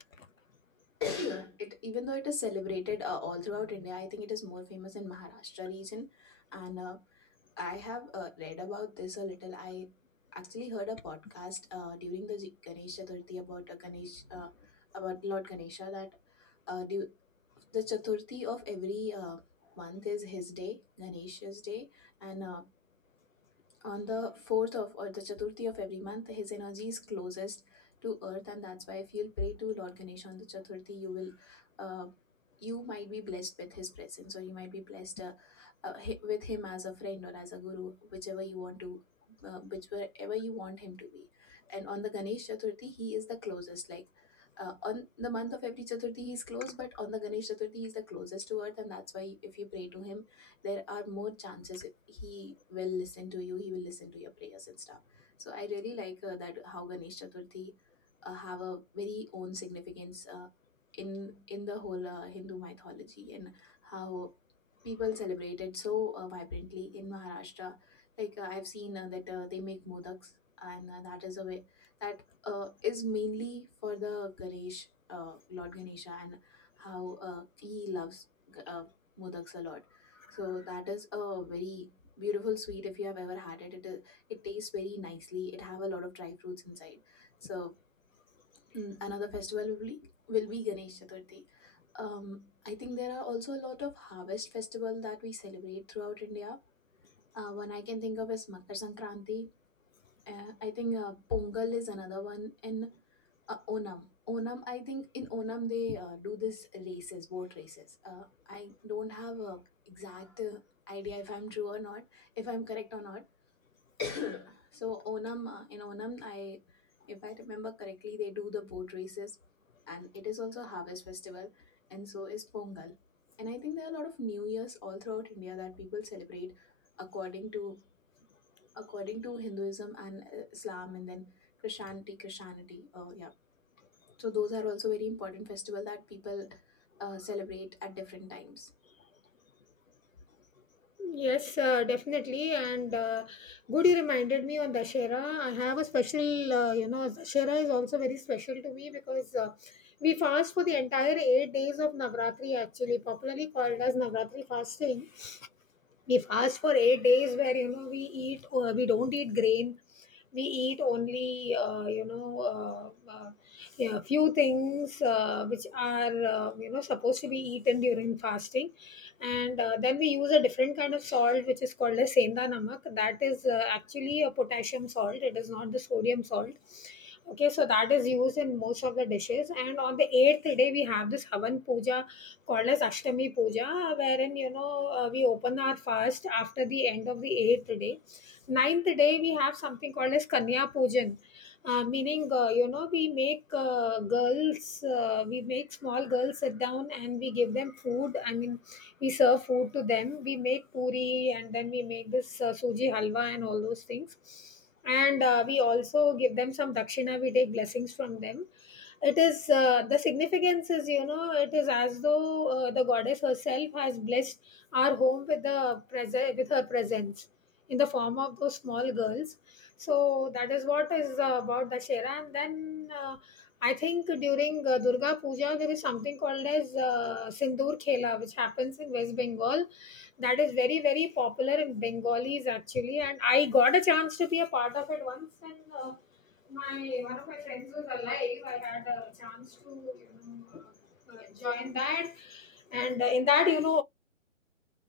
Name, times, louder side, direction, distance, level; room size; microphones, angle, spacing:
voice 1, 1.0-7.3 7.6-10.0 10.3-16.1 16.4-17.1 17.7-22.7 23.8-32.1 32.6-39.0 39.4-44.0 44.3-57.8 58.2-60.5 60.9-64.3 64.8-70.3 70.6-78.9 79.2-87.7 88.7-96.6 97.3-99.5 100.3-103.0 103.5-110.6 110.9-113.3 114.0-116.6 117.1-119.3 119.9-121.5 121.9-122.9 123.4-126.7 127.0-127.8 128.7-131.4 131.6-133.3 134.2-136.6 137.0-138.7, left 4 dB, 20° left, 0.8 m, -39 dB
voice 2, 141.0-149.7 150.0-155.4 156.1-159.8 160.3-204.6 204.8-217.1 217.7-219.3 219.6-223.2 223.6-236.0 236.5-240.7 241.1-243.8, left 5 dB, 85° left, 0.7 m, -29 dB
2.8 x 2.4 x 3.3 m
figure-of-eight pair, 140°, 39 cm